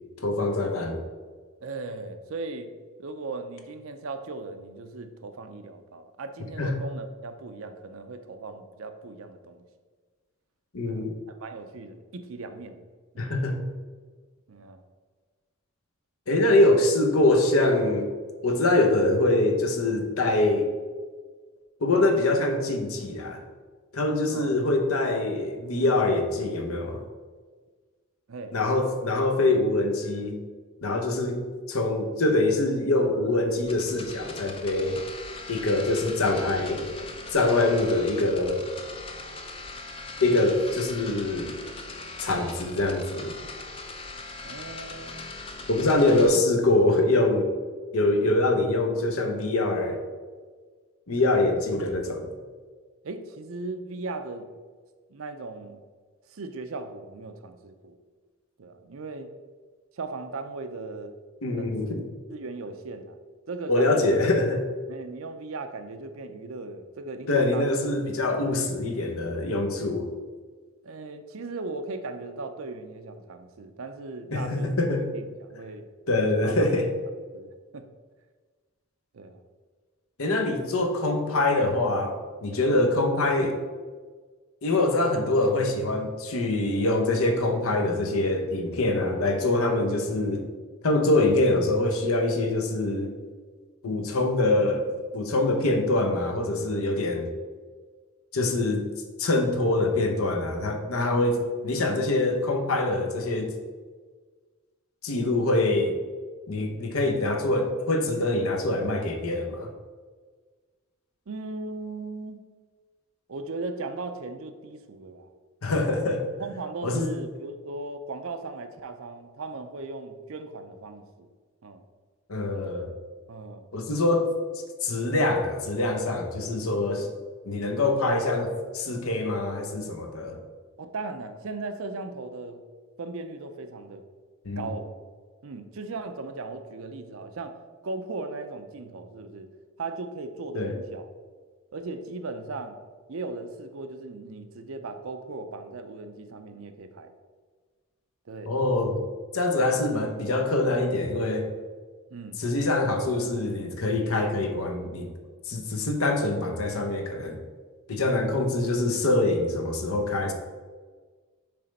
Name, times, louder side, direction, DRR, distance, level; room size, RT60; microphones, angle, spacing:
voice 1, 0.2-1.0 6.6-6.8 10.7-11.1 13.2-13.6 16.3-18.1 18.4-20.7 21.8-23.4 23.9-27.0 28.5-30.4 30.8-31.4 31.7-35.0 35.5-36.9 37.3-38.6 40.2-41.6 42.2-43.3 45.7-47.5 47.9-50.0 51.1-52.3 61.4-62.1 63.7-64.6 67.3-70.1 74.3-75.1 76.1-76.9 80.2-83.6 84.6-90.5 90.8-93.1 93.8-97.3 98.3-98.8 99.2-103.5 105.0-106.0 106.5-109.7 115.6-116.3 116.8-117.1 122.3-122.9 123.7-124.3 124.8-127.1 127.5-130.4 134.4-134.7 140.5-140.7 148.5-149.0 149.3-151.5 152.4-155.1 155.5-157.4 157.9-160.3, left 2 dB, 70° left, 5 dB, 0.8 m, -24 dB
voice 2, 1.6-2.7 3.0-9.6 10.8-11.0 11.4-12.8 13.1-13.3 14.5-14.8 24.3-24.5 28.3-28.6 44.4-45.3 46.1-46.3 53.0-54.5 55.1-55.8 56.3-58.0 58.6-59.3 59.9-61.1 61.5-61.7 62.3-63.2 63.5-64.2 64.9-67.6 68.2-68.6 70.8-75.9 76.3-76.8 77.3-77.9 79.1-79.4 111.3-112.4 113.3-115.3 115.7-116.0 116.4-121.3 121.6-121.8 123.3-123.7 130.8-132.6 133.0-134.0 134.5-134.9 135.4-139.5 139.8-141.1 141.7-142.8 143.1-147.1 148.3-148.6 152.1-152.4, right 3 dB, 65° right, 9 dB, 0.5 m, -37 dB
sound 1, 33.6-46.3, left 3 dB, 25° left, 0.5 m, -40 dB
6.9 x 3.3 x 5.2 m, 1.5 s
head